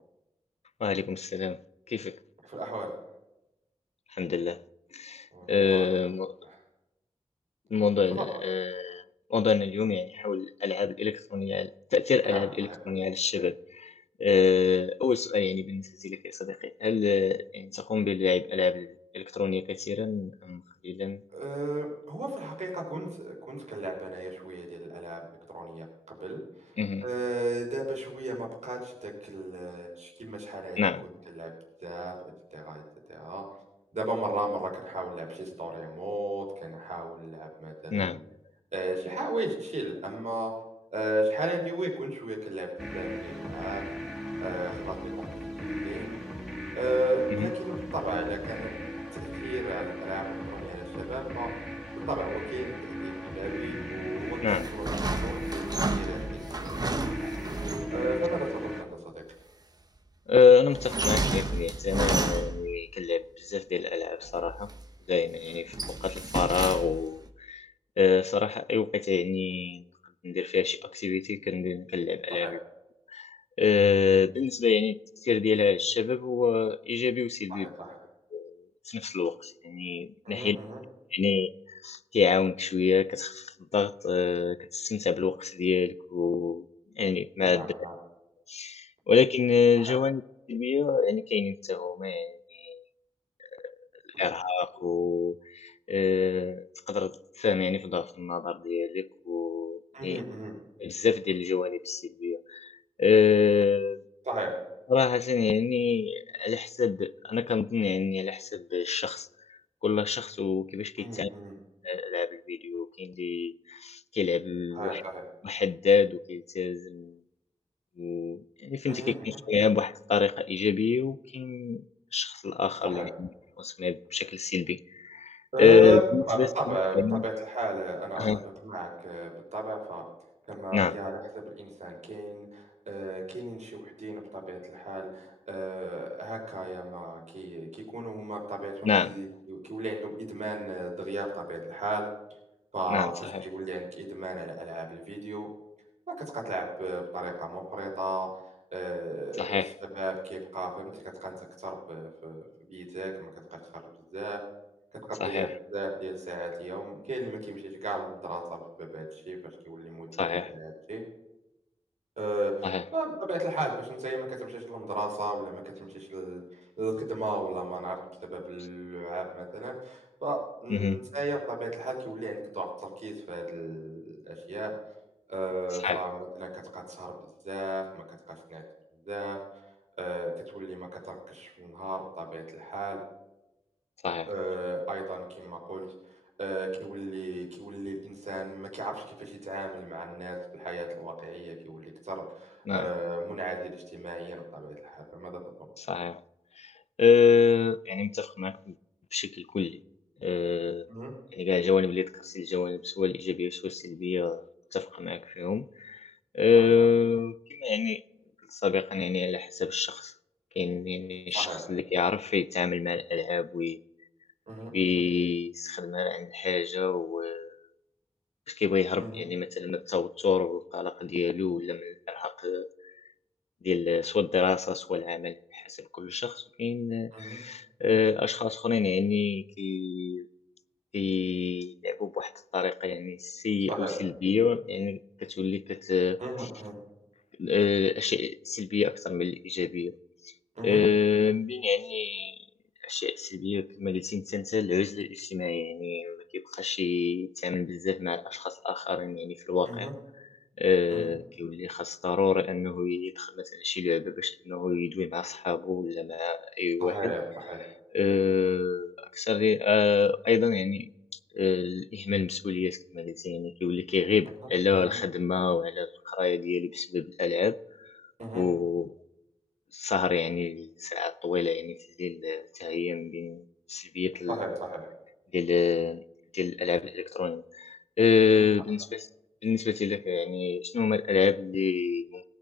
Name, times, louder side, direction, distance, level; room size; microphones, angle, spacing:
voice 1, 0.8-1.6 1.9-2.2 4.1-4.6 4.9-6.3 7.7-9.0 9.3-13.9 14.2-18.9 19.1-21.2 26.8-27.1 30.8-31.0 37.9-38.2 47.4-47.5 54.4-54.7 60.3-64.7 65.1-67.7 68.0-69.8 70.2-72.6 73.1-77.7 78.3-78.5 78.9-80.6 81.1-86.7 87.0-87.7 88.5-90.2 90.5-92.8 93.4-93.7 94.2-100.2 100.8-104.0 104.9-111.3 111.8-115.0 115.4-117.2 118.0-121.8 122.1-123.3 123.6-127.2 128.2-128.4 130.7-131.0 138.8-139.1 142.9-143.4 149.4-149.8 155.2-155.5 160.2-160.6 162.6-162.8 170.7-171.0 175.8-176.0 184.0-184.3 192.7-192.9 195.8-196.2 196.6-196.7 197.0-198.7 199.1-199.8 200.2-200.9 201.3-204.4 204.7-208.0 208.5-210.1 210.6-213.8 214.7-217.5 218.5-222.9 223.6-230.3 230.9-236.5 237.4-239.9 240.2-240.3 240.6-242.4 242.8-249.9 250.6-257.1 257.9-260.9 261.3-268.0 268.3-269.0 269.7-274.4 275.3-276.0 276.3-279.1 279.4-282.2, left 6 dB, 70° left, 0.4 m, -27 dB
voice 2, 2.4-2.9 5.3-5.9 6.4-6.6 8.2-8.3 12.2-12.8 21.3-26.7 27.0-31.5 31.8-32.2 32.5-32.8 33.1-33.5 33.9-38.2 38.7-40.5 40.9-43.8 44.4-45.3 45.7-46.2 46.7-48.7 49.1-51.5 51.9-54.9 55.2-55.7 55.9-57.3 57.9-59.1 72.3-72.5 77.5-78.0 80.2-80.8 87.4-87.9 89.8-90.0 94.1-94.2 99.9-100.5 104.3-104.6 111.0-111.6 114.7-115.3 118.9-119.3 122.8-123.1 125.5-126.0 126.3-128.3 128.6-130.0 130.5-142.1 142.7-145.5 146.1-154.4 155.1-159.4 159.6-161.0 162.2-174.7 175.3-177.1 177.4-178.6 179.0-179.4 180.0-183.0 184.2-185.9 186.4-195.4 200.9-201.1 206.5-206.8 211.3-211.6 214.5-215.0 219.0-219.2 227.1-227.4 233.7-233.9 236.2-236.7 240.6-240.8 249.6-249.9 250.9-251.1 256.8-257.6 264.7-265.0 268.2-268.5 274.3-274.9 278.3-278.5, right 1 dB, 85° right, 3.6 m, -35 dB
sound 1, 42.8-58.8, equal, 5° right, 2.7 m, -38 dB
sound 2, 54.5-58.0 60.7-62.8 64.3-64.8 65.3-67.2, right 2 dB, 35° right, 1.1 m, -31 dB
17.0 x 9.2 x 4.9 m
wide cardioid pair, 60°, 11 cm